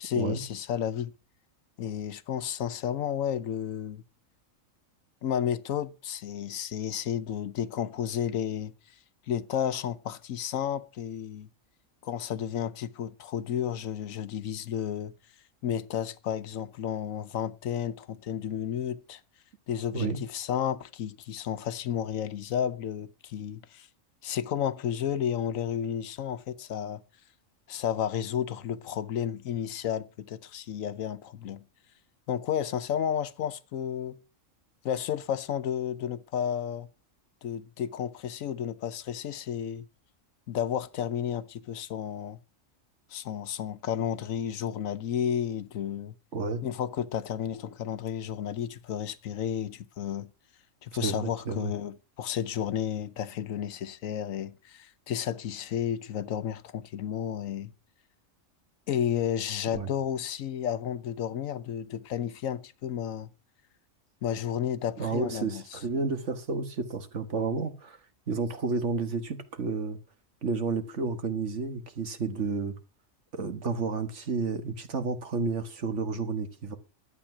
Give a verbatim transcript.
C'est, Ouais. c'est ça la vie. Et je pense sincèrement, ouais, le, ma méthode, c'est, c'est essayer de décomposer les, les tâches en parties simples et quand ça devient un petit peu trop dur, je, je divise le, mes tasks, par exemple, en vingtaine, trentaine de minutes, des Oui. objectifs simples qui, qui sont facilement réalisables, qui, c'est comme un puzzle et en les réunissant, en fait, ça, ça va résoudre le problème initial, peut-être s'il y avait un problème. Donc ouais, sincèrement, moi je pense que la seule façon de, de ne pas de décompresser ou de ne pas stresser, c'est d'avoir terminé un petit peu son, son, son calendrier journalier. Et de, Ouais. une fois que tu as terminé ton calendrier journalier, tu peux respirer et tu peux, tu peux C'est vrai, savoir c'est vrai. que pour cette journée, tu as fait le nécessaire et tu es satisfait, tu vas dormir tranquillement. Et, et euh, Ouais. j'adore aussi, avant de dormir, de, de planifier un petit peu ma, ma journée Ah d'après ouais, en c'est c'est très avance. bien de faire ça aussi parce qu'apparemment, ils ont trouvé dans des études que les gens les plus organisés qui essaient de euh, d'avoir un petit, une petite avant-première sur leur journée qui va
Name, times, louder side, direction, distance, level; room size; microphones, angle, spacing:
voice 1, 0.0-1.1 1.8-4.0 5.2-8.7 9.3-11.5 12.0-15.1 15.6-19.2 19.7-23.9 24.2-27.0 27.7-31.6 32.3-34.2 34.8-36.9 37.4-39.8 40.5-42.4 43.1-46.1 46.6-50.3 50.8-57.7 58.9-63.3 64.2-65.8, left 9 dB, 80° left, 1.2 m, -32 dB
voice 2, 46.3-46.6 51.0-51.7 59.7-59.9 65.0-68.0 68.3-70.0 70.4-72.7 73.3-76.8, right 4 dB, 60° right, 1.7 m, -31 dB
11.5 x 8.9 x 5.9 m
omnidirectional pair, 1.4 m